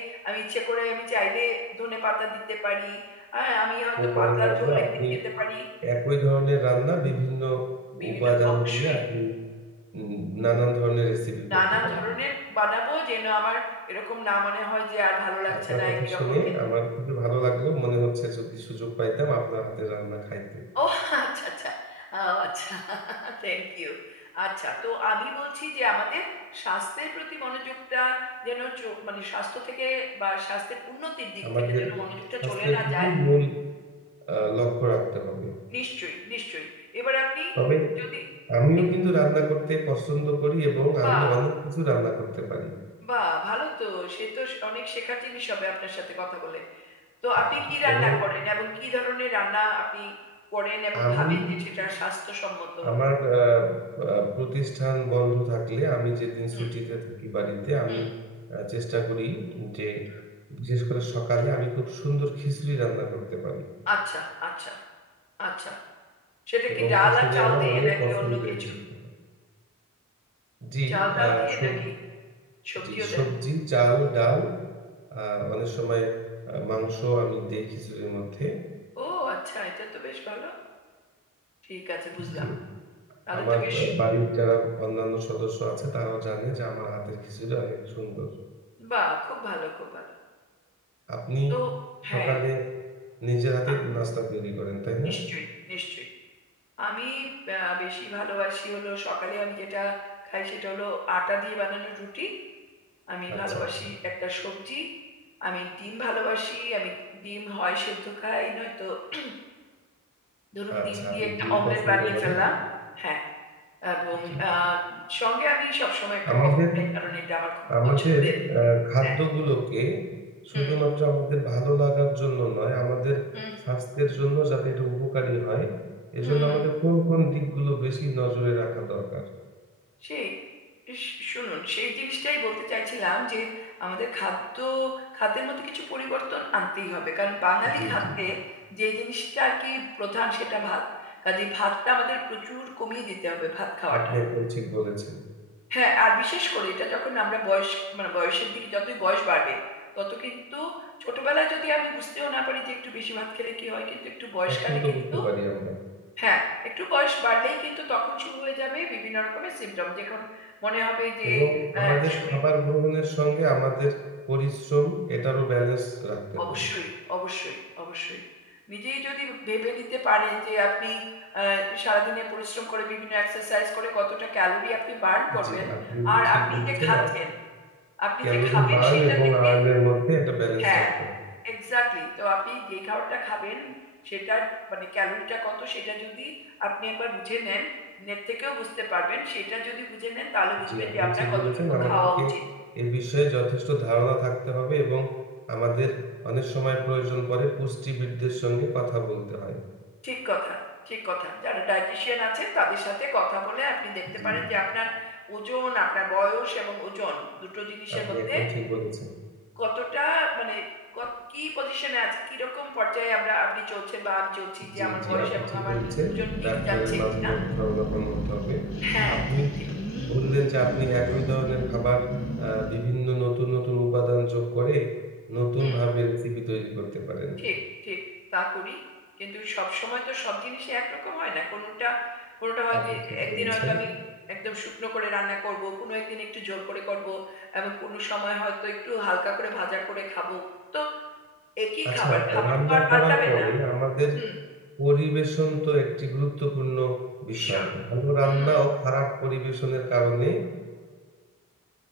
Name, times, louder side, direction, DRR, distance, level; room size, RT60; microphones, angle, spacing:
voice 1, 0.0-4.8 5.4-5.6 8.0-9.0 11.5-16.2 20.7-31.4 31.8-33.1 35.7-37.5 38.0-38.2 41.0-41.3 43.0-46.9 47.2-50.1 50.5-52.9 56.5-56.7 57.9-58.0 63.9-64.8 65.4-65.8 66.5-68.2 68.6-68.7 70.9-71.9 72.6-73.2 79.0-80.5 81.6-82.5 83.3-83.9 88.8-90.0 91.5-91.7 92.0-92.4 95.1-96.1 96.8-99.9 100.2-102.3 103.1-103.9 104.2-104.9 105.4-107.0 107.2-109.3 110.5-112.6 113.0-113.2 113.8-116.5 116.7-117.5 117.8-118.3 119.0-119.1 120.5-120.7 123.3-123.5 126.2-126.6 130.0-130.3 130.9-144.2 145.7-155.2 156.2-161.4 161.7-162.4 166.4-168.2 168.7-171.0 171.3-177.2 178.0-179.0 179.4-179.5 180.6-181.0 181.4-183.7 184.0-184.5 184.7-186.3 186.6-187.7 188.0-191.4 191.8-192.4 200.0-200.6 200.9-207.3 207.5-208.4 209.6-210.6 210.9-216.3 216.7-217.3 218.8-219.2 225.6-225.8 227.4-227.6 227.8-228.0 228.3-228.8 229.2-233.9 234.3-240.4 240.7-240.9 241.6-242.4 242.7-243.5 244.2-244.3 247.3-247.7 248.2-248.6, left 2 dB, 30° left, 1 dB, 0.4 m, -28 dB
voice 2, 4.0-5.2 5.8-7.6 8.0-9.3 9.9-11.9 15.5-20.6 31.4-31.9 32.4-33.5 34.3-35.5 37.5-37.9 38.5-42.8 47.8-48.2 50.9-51.5 52.8-58.1 58.5-60.0 60.5-63.7 66.8-66.9 67.2-68.8 69.0-69.1 70.6-71.9 72.8-74.5 75.1-76.2 76.5-78.6 82.3-82.6 83.3-88.3 91.1-91.6 92.1-92.6 93.2-95.2 103.3-103.6 110.7-112.4 114.3-114.4 116.3-116.8 117.7-120.0 120.4-123.2 123.6-125.7 126.1-129.2 137.8-138.1 143.9-145.2 154.5-155.8 161.2-164.0 164.3-166.5 175.4-177.0 178.2-180.6 190.7-192.3 192.8-195.1 195.5-196.0 196.2-199.6 204.2-204.4 207.9-209.1 214.7-215.3 215.5-218.6 219.1-219.5 220.0-222.1 222.4-224.9 225.3-227.4 232.7-232.8 233.2-233.8 241.8-244.2 244.8-250.5, right 2 dB, 55° right, 0 dB, 0.7 m, -25 dB
sound 1, 215.7-222.9, equal, 60° left, 1.0 m, -32 dB
7.3 x 6.6 x 2.8 m, 1.5 s
head